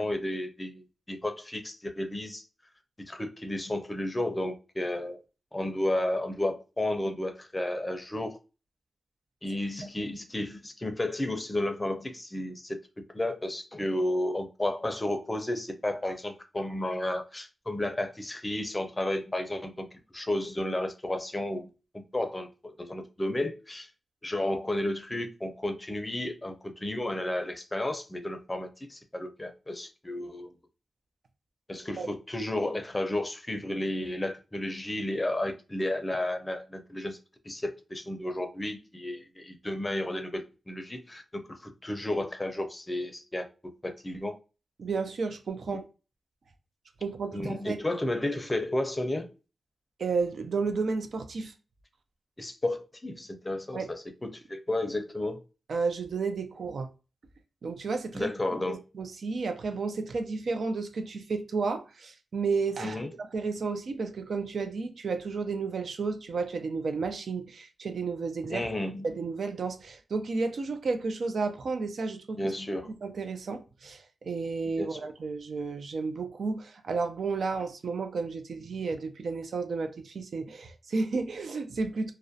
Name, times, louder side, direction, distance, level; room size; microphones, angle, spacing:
voice 1, 0.0-2.4 3.0-5.2 5.5-8.4 9.4-12.8 13.1-21.7 21.9-23.9 24.2-30.5 31.7-37.2 37.4-43.5 43.8-44.4 45.7-45.8 47.3-49.3 52.4-55.4 58.1-58.8 62.8-63.1 68.5-69.1 72.4-72.9 74.8-75.0, left 1 dB, 25° left, 0.5 m, -32 dB
voice 2, 44.8-45.8 47.0-47.8 50.0-51.5 53.7-53.9 55.7-56.9 57.6-58.3 58.7-68.7 69.0-72.4 73.0-82.1, right 4 dB, 75° right, 0.4 m, -32 dB
2.4 x 2.1 x 2.6 m
cardioid pair, 60°, 0 cm